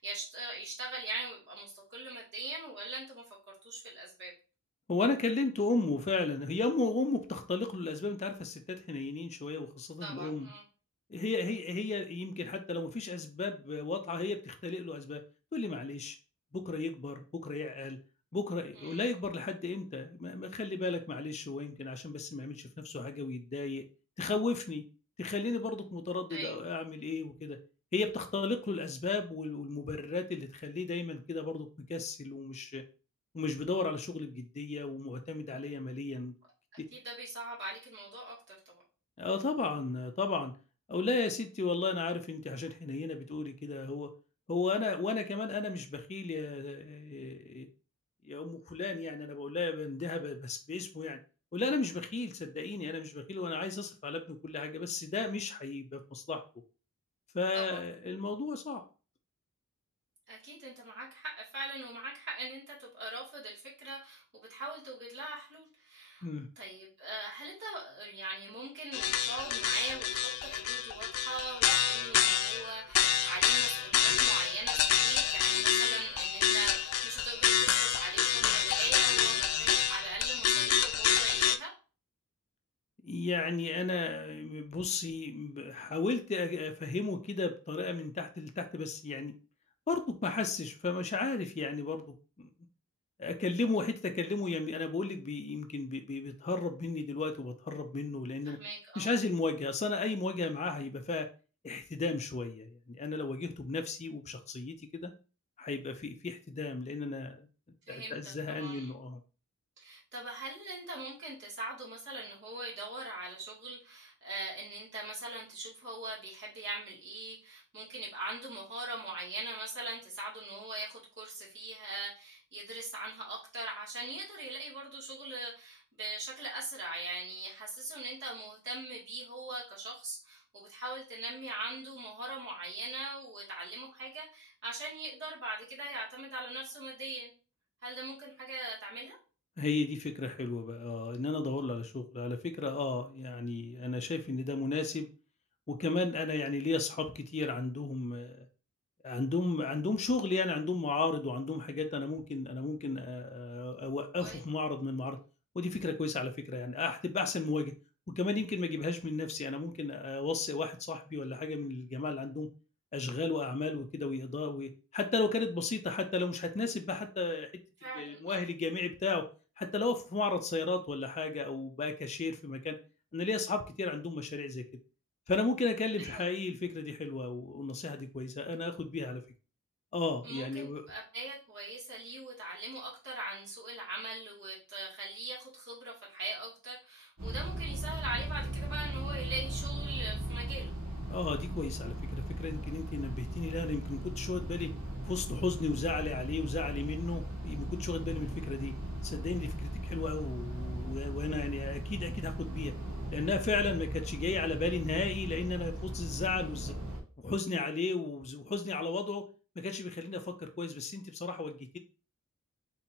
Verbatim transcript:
يشت يشتغل يعني ويبقى مستقل ماديًا والّا أنتم ما فكرتوش في الأسباب؟ هو أنا كلّمت أمه فعلًا، هي أمه أمه بتختلق له الأسباب، أنتِ عارفة الستات حنيّنين شوية وخاصةً طبعًا، الأم، آه. هي هي هي يمكن حتى لو ما فيش أسباب واضحة هي بتختلق له أسباب، تقول لي: "معلش، بكرة يكبر، بكرة يعقل، بكرة" ولا إمم. يكبر لحد إمتى؟ ما ما خلّي بالك معلش هو يمكن عشان بس ما يعملش في نَفْسه حاجة ويتضايق، تخوّفني، تخلّيني برضُك متردد أيوه. أعمل إيه وكده، هي بتختلق له الأسباب وال والمبررات اللي تخلّيه دايمًا كده برضُك مكسّل ومش ومش بيدوّر على شغل بجدية ومُعتمد عليَّ ماليًا كت أكيد ده بيصعّب عليكِ الموضوع أكتر طبعًا. آه طبعًا، طبعًا. أقول لها: "يا ستّي والله أنا عارف أنتِ عشان حنيّنة بتقولي كده، هو هو أنا وأنا كمان أنا مش بخيل يا يا أم فلان." يعني أنا باقول لها باندهها ب بس باسمه يعني، باقول لها: "أنا مش بخيل صدّقيني، أنا مش بخيل وأنا عايز أصرف على ابني وكل حاجة، بس ده مش هيبقى في مصلحته." طبعًا. فالموضوع صعب. أكيد أنت معاك حق فعلًا، ومعاك حق إن أنت تبقى رافض الفكرة وبتحاول توجد لها حلول. إمم. طيب آآ، هل أنت يعني ممكن تقعد معاه وتحط حدود واضحة وتقول له إن هو عليه مسؤوليات معيّنة في البيت، يعني مثلًا إن أنت مش هتقدر تصرف عليه الفترة اللي جاية وهو محتاج على الأقل مصاريفه هو يجيبها؟ يعني أنا بُصّي، ب حاولت أج أفهّمه كده بطريقة من تحت لتحت، بس يعني برضُك ما حسّش، فمش عارف يعني برضُك أكلّمه حتّة أكلّمه يم أنا باقول لِك بي يمكن ب ب بيتهرّب منّي دلوقتي وباتهرّب منّه، لإن أنا فاهماك، مش آه. عايز المواجهة، أصل أنا أي مواجهة معاه هيبقى فيها احتدام شوية، يعني أنا لو واجهته بنَفْسي وبشخصيتي كده، هيبقى في في احتدام، لإن أنا ت ت فهمتك زهقان طبعًا. منّه آه. طب هل أنت ممكن تساعده مثلًا إن هو يدوّر على شغل، آآ إن أنت مثلًا تشوف هو بيحب يعمل إيه، ممكن يبقى عنده مهارة معيّنة مثلًا تساعده إن هو ياخد كورس فيها، يدرس عنها أكتر، عشان يقدر يلاقي برضه شغل بشكل أسرع، يعني حسّسه إن أنت مهتم بيه هو كشخص، وبتحاول تنمّي عنده مهارة معيّنة وتعلّمه حاجة، عشان يقدر بعد كده يعتمد على نَفْسه ماديًا. هل ده ممكن حاجة تعملها؟ هي دي فكرة حلوة بقى آه، إن أنا أدوّر له على شغل، على فكرة آه، يعني أنا شايف إن ده مناسب، وكمان أنا يعني ليّا أصحاب كتير عندهم عندهم عندهم شغل يعني، عندهم معارض وعندهم حاجات أنا ممكن أنا ممكن آآ أوقّفه في كويس. معرض من المعارض، ودي فكرة كويسة على فكرة يعني، آه، هتبقى أحسن مواجهة، وكمان يمكن ما أجيبهاش من نفسي، أنا ممكن أوصّي واحد صاحبي والّا حاجة من الجماعة اللي عندهم أشغال وأعمال وكده وإيضاع و حتى لو كانت بسيطة، حتى لو مش هتناسب بقى حتى حتّة ال فعلًا، آه. المؤهل الجامعي بتاعه، حتى لو في معرض سيارات والّا حاجة أو بقى كاشير في مكان، أنا ليّا أصحاب كتير عندهم مشاريع زي كده، فأنا ممكن أكلم في أيوه. حقيقي الفكرة دي حلوة والنصيحة دي كويسة، أنا آخد بيها على فكرة. آه، يعني ممكن و تبقى بداية كويسة ليه وتعلمه أكتر عن سوق العمل وتخليه ياخد خبرة في الحياة أكتر، وده ممكن يسهل عليه بعد كده بقى إن هو يلاقي شغل في مجاله. آه، دي كويسة على فكرة، فكرة يمكن أنتِ نبهتيني ليها، أنا يمكن ما كنتش واخد بالي في وسط حزني وزعلي عليه وزعلي منه، ما كنتش واخد بالي من الفكرة دي، صدقيني دي فكرتِك حلوة أوي و وأنا يعني أكيد، أكيد هاخد بيها، لأنها فعلًا ما كانتش جاية على بالي نهائي، لأن أنا في وسط الزعل والز وحزني عليه وز وحزني على وضعه، ما كانش بيخلّيني أفكّر كويس، بس أنتِ بصراحة وجهتيني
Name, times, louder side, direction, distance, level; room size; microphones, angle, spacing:
voice 1, 0.0-3.2 3.6-4.3 10.0-10.6 18.8-19.0 26.3-26.6 36.9-38.7 57.5-57.8 60.3-66.3 66.6-81.7 98.4-99.1 107.9-108.9 109.8-137.3 137.8-139.2 154.2-154.4 167.8-168.4 176.0-176.2 180.2-190.7, right 2 dB, 55° right, 2.0 m, -41 dB
voice 2, 4.9-10.5 11.1-15.2 15.5-16.2 16.5-18.0 18.3-23.8 24.2-24.8 25.2-27.6 27.9-32.8 33.3-36.3 36.8-36.9 39.2-40.5 40.9-44.1 44.5-47.7 48.2-51.2 51.5-56.4 57.3-58.8 66.2-66.5 83.0-89.3 89.9-92.5 93.2-98.6 99.0-101.3 101.6-105.1 105.6-107.5 107.9-109.2 139.6-145.1 145.7-148.5 149.0-155.2 155.6-157.7 158.1-162.5 162.9-167.5 167.9-169.3 169.6-172.8 173.1-174.6 175.3-179.2 179.9-180.9 191.1-194.7 195.0-198.7 199.0-202.7 203.1-206.7 207.2-209.3 209.6-211.8, left 3 dB, 30° left, 0.4 m, -34 dB
sound 1, 68.9-81.6, left 10 dB, 90° left, 0.4 m, -28 dB
sound 2, 187.2-207.0, right 1 dB, 80° right, 1.7 m, -38 dB
3.8 x 2.8 x 4.3 m
head